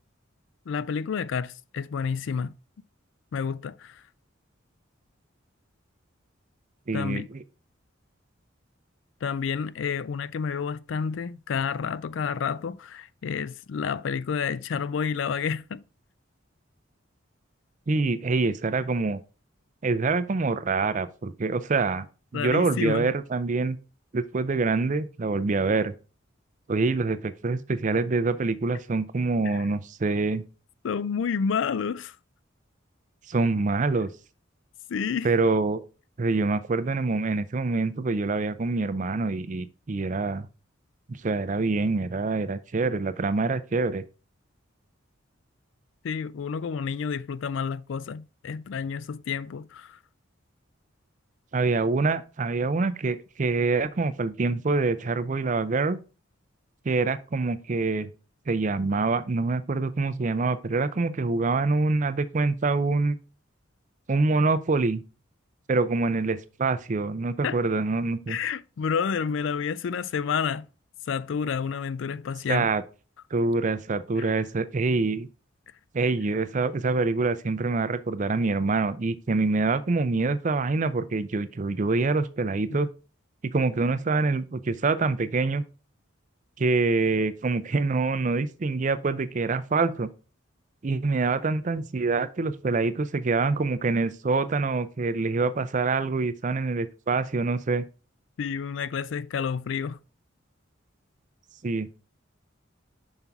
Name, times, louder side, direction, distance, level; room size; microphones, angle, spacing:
voice 1, 0.7-2.5 3.3-4.0 6.9-7.3 9.2-15.8 22.3-23.1 29.5-29.7 30.8-32.2 34.9-35.3 46.0-50.0 67.4-67.6 68.3-70.7 71.1-72.7 74.2-74.3 82.7-82.8 98.4-100.0, left 6 dB, 70° left, 0.4 m, -30 dB
voice 2, 6.9-7.4 17.9-19.2 19.8-22.1 22.3-23.8 24.1-25.9 26.7-30.4 33.3-34.1 35.2-35.8 36.2-40.5 41.2-44.0 51.5-56.0 56.9-58.1 58.5-63.2 64.1-65.0 65.7-68.4 72.5-72.8 73.3-75.3 75.9-82.9 83.5-85.6 86.6-90.1 90.8-97.9 101.6-101.9, right 3 dB, 40° right, 0.5 m, -25 dB
5.8 x 5.4 x 3.5 m
head